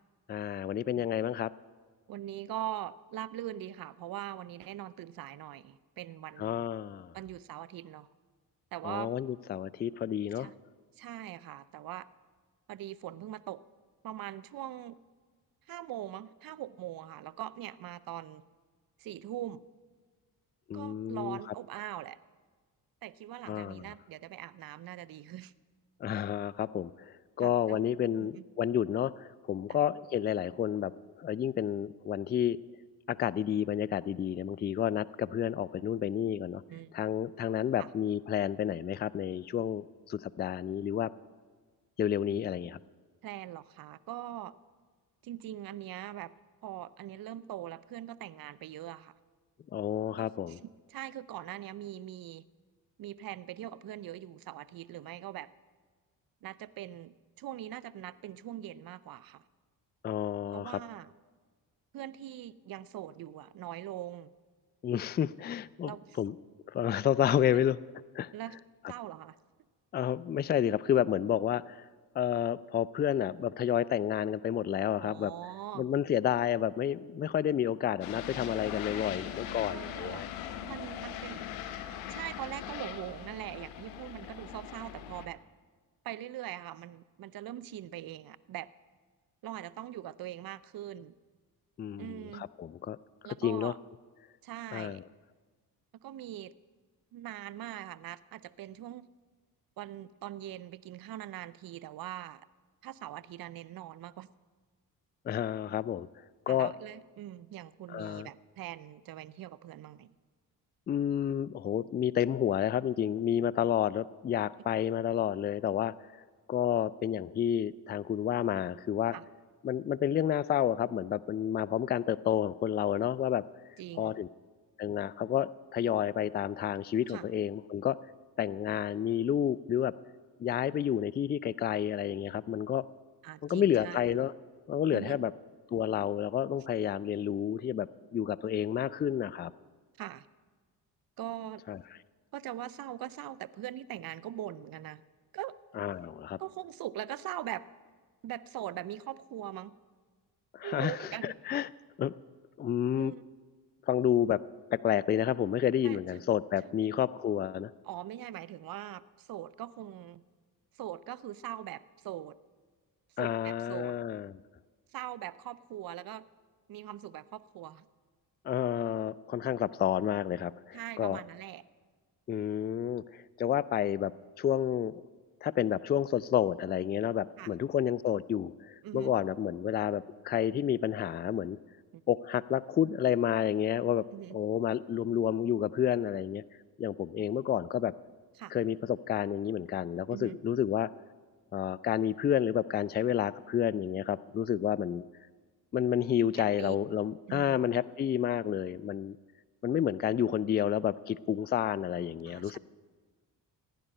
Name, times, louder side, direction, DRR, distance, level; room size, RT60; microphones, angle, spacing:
voice 1, 0.3-1.5 6.4-7.1 8.8-10.5 20.7-21.4 23.5-23.8 26.0-30.9 31.2-32.6 33.1-36.6 36.9-41.1 42.0-42.8 49.7-50.6 60.0-60.8 64.8-66.4 66.7-67.8 68.1-68.3 69.9-71.8 72.2-75.3 75.7-80.3 91.8-93.0 93.4-93.7 94.7-95.0 105.3-106.1 106.5-106.7 107.9-108.3 110.9-115.9 116.5-119.1 119.6-123.4 124.0-124.3 124.8-128.0 128.4-129.9 130.4-132.8 133.4-134.3 134.7-135.3 135.7-139.5 141.7-141.8 145.8-146.4 150.5-151.7 152.0-152.1 152.6-153.1 153.9-154.4 154.7-157.7 163.2-164.4 168.4-171.2 172.3-174.1 174.4-175.0 175.4-181.6 182.1-184.0 184.3-186.4 186.8-187.9 188.5-190.9 191.5-195.0 195.7-199.2 199.6-202.6, left 10 dB, 25° left, 20 dB, 0.3 m, -30 dB
voice 2, 2.1-6.7 7.1-8.1 8.7-9.1 10.4-10.5 11.0-12.1 12.7-13.6 14.0-15.0 15.7-18.4 19.0-19.6 20.7-22.2 23.0-25.5 27.4-27.8 28.2-28.4 29.7-29.8 36.7-36.9 37.8-37.9 43.2-44.5 45.2-46.3 46.6-49.1 50.2-50.6 50.9-52.5 53.0-55.5 56.4-59.4 60.5-61.1 61.9-64.3 65.8-66.2 67.5-67.6 68.3-68.6 68.9-69.4 75.0-75.9 79.7-80.2 80.6-81.5 82.1-85.4 86.0-88.7 89.4-91.1 92.0-92.5 93.2-93.8 94.4-95.0 96.0-96.5 97.1-99.1 99.8-102.4 102.8-104.3 106.5-110.1 119.1-119.2 123.8-124.2 127.1-127.2 133.2-134.0 134.9-135.2 140.0-140.3 141.2-141.6 142.3-145.0 145.3-145.5 146.4-147.7 148.2-149.7 150.6-151.3 153.0-153.2 155.8-156.0 156.6-156.7 157.8-160.2 160.8-162.4 163.2-164.0 164.9-166.2 166.7-167.8 170.7-171.6 177.4-177.5 178.8-179.1 181.9-182.0 184.1-184.4 187.2-187.5 188.4-188.5 190.1-190.4 196.4-196.8 197.3-197.6 202.3-202.6, right 13 dB, 50° right, 18 dB, 0.6 m, -42 dB
sound 1, 78.0-85.3, left 10 dB, 90° left, 0.8 m, -41 dB
15.5 x 10.0 x 5.4 m, 1.5 s
supercardioid pair, 50°, 45 cm